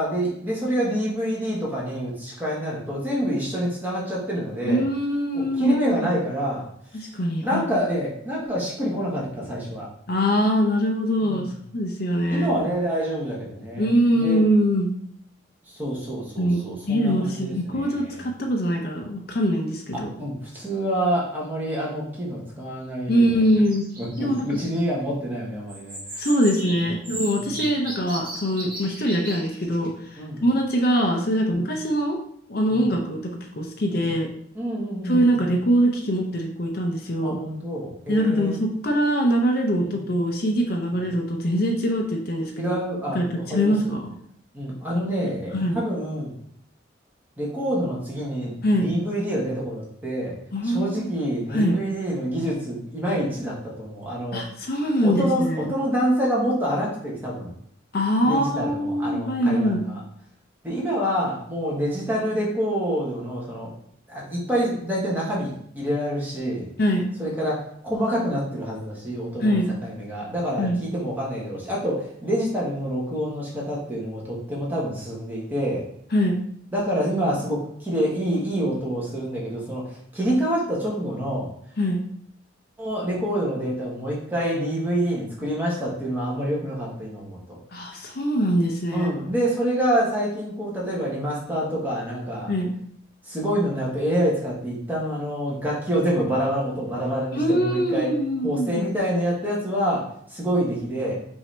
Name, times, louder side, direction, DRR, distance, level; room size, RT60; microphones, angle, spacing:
voice 1, 0.0-4.8 5.3-6.6 7.4-9.9 11.1-11.5 12.3-14.4 15.7-18.2 19.9-23.4 24.0-26.3 26.7-26.8 27.3-27.7 30.2-30.4 31.5-31.6 32.7-32.9 33.9-34.1 34.5-35.5 37.2-38.6 39.8-40.0 40.9-41.0 42.6-44.0 44.5-46.3 47.4-50.3 50.6-54.4 55.0-57.5 58.2-60.0 60.6-63.7 64.1-66.7 67.2-75.8 76.7-81.5 82.8-87.6 88.9-92.5 93.2-98.1 98.4-100.0 100.3-101.1, equal, 10° right, -5 dB, 1.2 m, -27 dB
voice 2, 4.7-6.1 6.9-7.7 10.1-12.5 13.8-14.9 16.4-20.1 23.1-23.8 24.2-24.5 26.2-32.2 32.5-33.3 33.6-34.3 35.0-37.4 38.1-42.7 43.1-44.1 44.9-45.0 45.5-45.8 48.6-48.9 50.5-51.1 51.5-51.8 54.3-55.7 57.9-59.9 66.8-67.1 69.4-69.7 70.6-70.8 76.1-76.4 81.8-82.0 87.7-89.1 92.5-92.7 97.3-98.8, equal, 50° left, 2 dB, 0.6 m, -23 dB
sound 1, 23.4-24.8 25.7-29.9, right 1 dB, 45° right, 2.0 m, -36 dB
5.8 x 2.7 x 3.3 m, 0.66 s
head